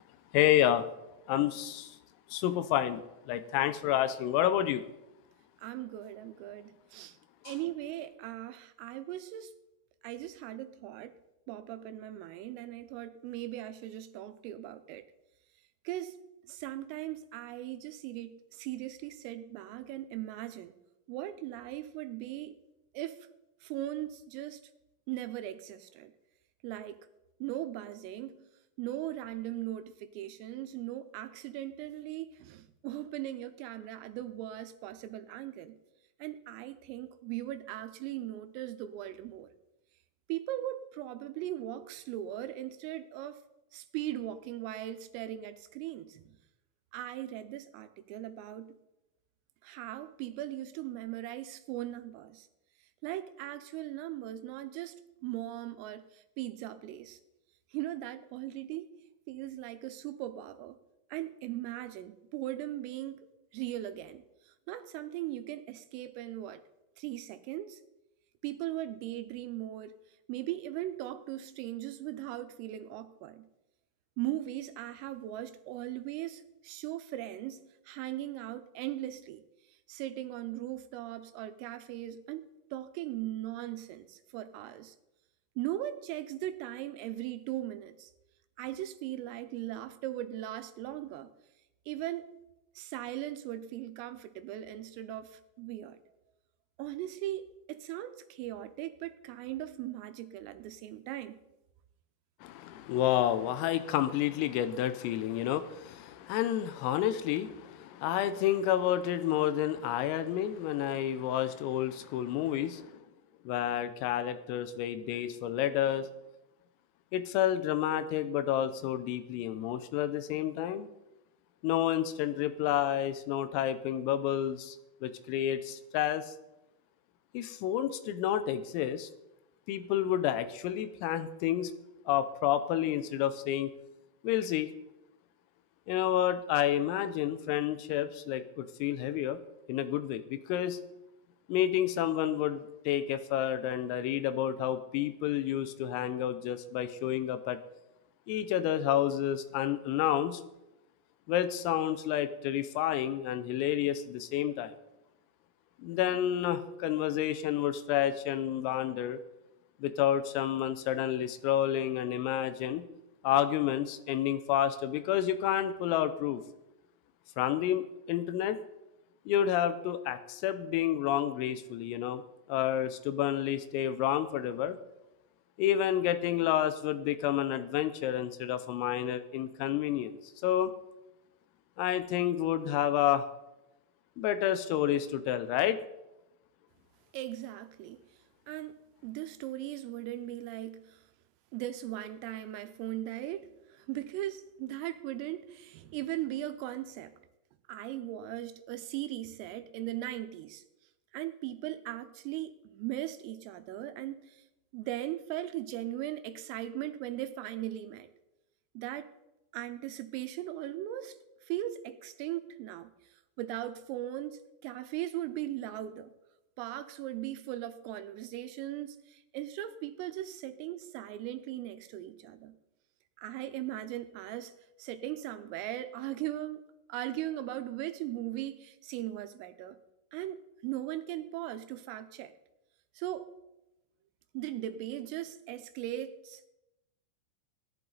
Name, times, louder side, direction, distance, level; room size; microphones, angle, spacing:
voice 1, 0.3-0.9 1.3-2.0 2.3-4.8 102.4-113.0 113.5-116.1 117.1-120.9 121.6-124.8 125.0-126.3 127.4-129.1 129.7-131.7 132.1-133.7 134.2-134.7 135.9-139.4 139.7-140.8 141.5-147.6 148.3-150.4 151.3-154.7 155.8-159.2 159.8-162.9 163.2-166.4 167.4-168.6 169.3-172.2 172.5-174.8 175.6-180.1 180.4-180.7 181.8-183.3 184.2-185.8, left 11 dB, 90° left, 3.4 m, -29 dB
voice 2, 5.6-7.2 7.5-9.5 10.0-11.1 11.5-15.0 15.8-16.2 16.5-20.7 21.1-22.6 22.9-23.3 23.6-24.6 25.1-26.1 26.6-27.0 27.4-28.4 28.8-35.8 36.2-39.5 40.3-43.4 43.7-46.4 46.9-48.7 49.6-52.5 53.0-55.0 55.2-57.2 57.7-58.9 59.3-60.8 61.1-63.3 63.5-64.2 64.7-66.6 67.0-67.8 68.4-70.0 70.3-73.5 74.2-79.4 79.9-85.0 85.6-88.1 88.6-91.3 91.9-92.3 92.8-96.0 96.8-101.4 187.1-188.0 188.5-188.8 189.0-191.0 191.5-197.1 197.7-200.6 201.1-204.4 204.7-208.1 208.8-209.1 209.5-211.2 211.4-212.9 213.4-216.1 216.6-222.5 223.2-224.5 224.8-226.6 226.9-229.8 230.1-232.3 233.0-233.3 234.3-236.5, right 14 dB, 90° right, 3.4 m, -39 dB
18.0 x 11.0 x 4.0 m
omnidirectional pair, 5.9 m